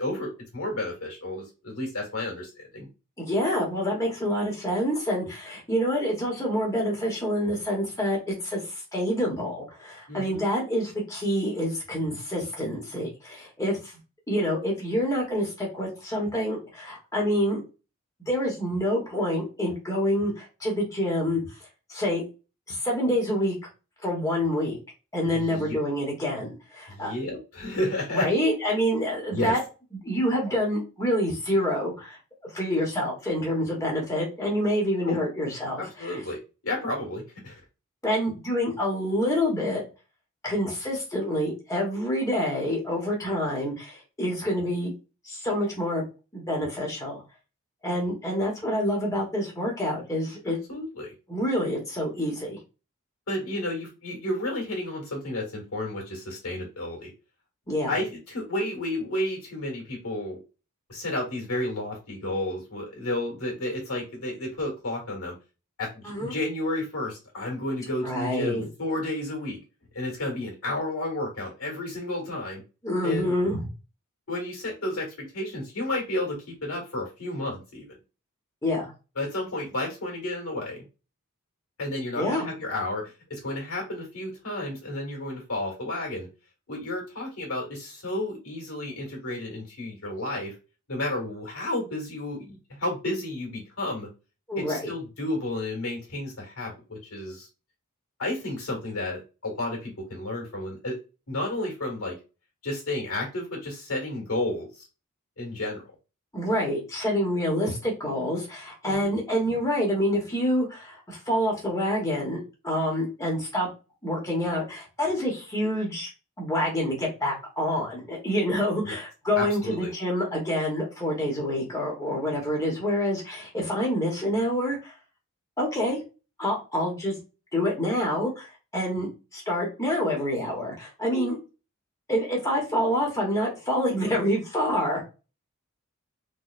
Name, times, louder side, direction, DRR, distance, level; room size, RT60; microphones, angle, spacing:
voice 1, 0.0-2.9 10.1-10.4 25.3-25.7 26.9-28.3 29.3-29.6 35.0-35.2 35.8-37.6 50.7-51.1 53.3-57.1 57.9-60.4 60.9-65.4 65.8-69.6 69.9-72.6 73.0-73.3 74.3-77.8 79.2-80.8 81.8-86.3 86.7-90.5 90.9-94.1 94.6-97.5 98.2-101.0 101.3-102.2 102.6-104.9 105.4-105.8 108.8-109.1 118.8-119.0 119.4-119.9, left 1 dB, 80° left, 0 dB, 1.9 m, -32 dB
voice 2, 3.2-13.9 14.3-17.6 18.2-21.5 21.9-22.2 22.7-23.6 24.0-24.8 25.1-27.1 28.1-29.6 29.9-32.2 32.5-36.2 38.0-39.8 40.4-44.9 45.2-46.0 46.3-47.2 47.8-50.6 51.3-52.6 57.7-57.9 66.0-66.3 68.0-68.7 72.8-73.6 78.6-78.9 82.2-82.4 94.5-94.9 106.3-113.7 114.0-116.1 116.4-124.9 125.6-126.0 126.4-127.2 127.5-131.4 132.1-135.0, equal, 15° left, -2 dB, 1.2 m, -27 dB
3.7 x 3.2 x 2.4 m, 0.30 s
head